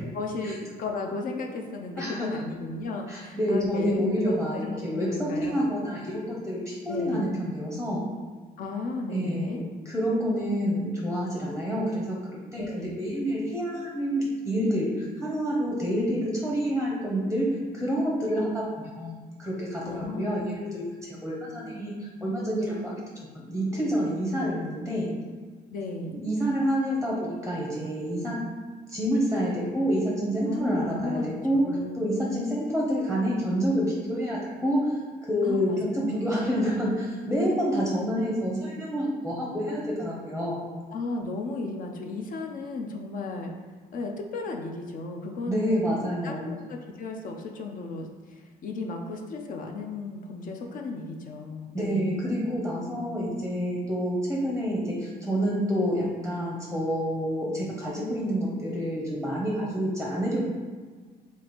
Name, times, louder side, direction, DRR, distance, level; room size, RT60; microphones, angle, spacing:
voice 1, 0.1-5.7 6.9-7.3 8.6-9.6 12.5-13.0 19.8-20.4 25.7-26.2 30.5-32.1 35.4-36.3 40.9-43.5 43.9-45.9 46.2-52.2, left 3 dB, 55° left, 2 dB, 0.5 m, -35 dB
voice 2, 2.0-2.3 3.1-8.0 9.1-12.6 13.0-23.0 23.3-25.1 26.1-28.4 28.9-40.6 45.5-46.4 51.7-60.4, equal, 5° left, -4 dB, 0.7 m, -28 dB
3.1 x 2.5 x 4.1 m, 1.5 s
cardioid pair, 110°, 17 cm